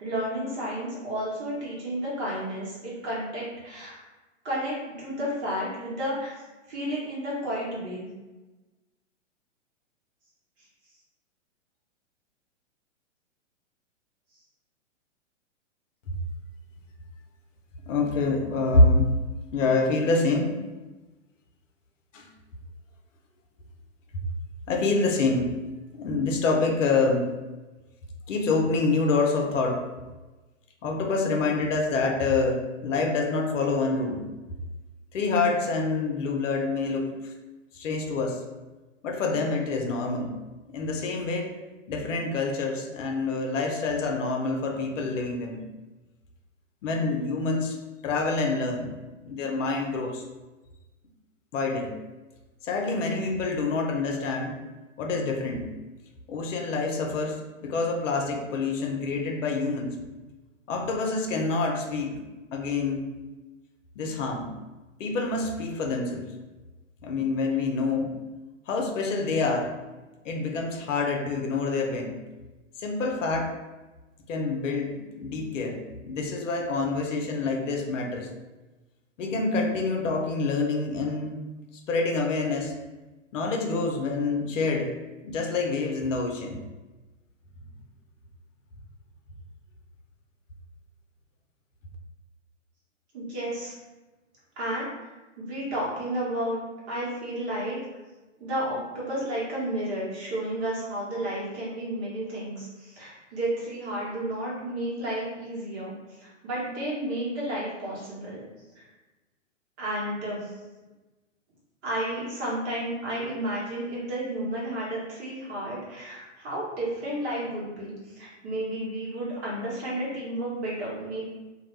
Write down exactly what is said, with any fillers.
learning science also teaching the kindness. It contact connect to the fact with the feeling in the quiet way. Okay, um, yeah, I feel the same. I feel the same. And this topic uh, keeps opening new doors of thought. Octopus reminded us that uh, life does not follow one rule. Three hearts and blue blood may look strange to us, but for them it is normal. In the same way, different cultures and uh, lifestyles are normal for people living them. When humans travel and learn, their mind grows wider. Sadly, many people do not understand what is different. Ocean life suffers because of plastic pollution created by humans. Octopuses cannot speak against this harm. People must speak for themselves. I mean, when we know how special they are, it becomes harder to ignore their pain. Simple fact can build deep care. This is why conversation like this matters. We can continue talking, learning, and spreading awareness. Knowledge grows when shared, just like waves in the ocean. Yes, and we talking about, I feel like the octopus like a mirror showing us how the life can be many things. Their three heart do not make life easier, but they make the life possible. And uh, I sometime I imagine if the human had a three heart, how different life would be. Maybe we would understand the teamwork better. Maybe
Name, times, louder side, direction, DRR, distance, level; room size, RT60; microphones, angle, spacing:
voice 1, 0.0-4.0 4.4-6.3 6.7-8.1 93.1-93.7 94.6-94.9 95.4-97.8 98.4-108.4 108.8-108.9 109.8-110.5 111.8-121.2, right 1 dB, 60° right, -6 dB, 1.1 m, -32 dB
voice 2, 17.9-19.1 19.5-20.6 22.1-22.3 24.7-25.5 25.9-27.3 28.3-29.8 30.8-34.3 35.1-37.3 37.7-38.4 39.0-40.3 40.7-41.6 41.9-45.6 46.8-47.8 48.0-48.9 49.2-50.2 51.5-51.9 52.6-54.6 55.0-55.7 56.3-60.0 60.7-62.2 62.5-63.1 64.0-64.5 65.0-66.3 67.0-68.1 68.7-69.7 70.2-72.2 72.8-73.6 74.3-75.8 76.0-78.3 79.2-81.4 81.9-82.7 83.3-84.9 85.2-86.6, left 3 dB, 75° left, 2 dB, 0.5 m, -26 dB
2.3 x 2.0 x 3.0 m, 1.2 s
hypercardioid pair, 130°, 38 cm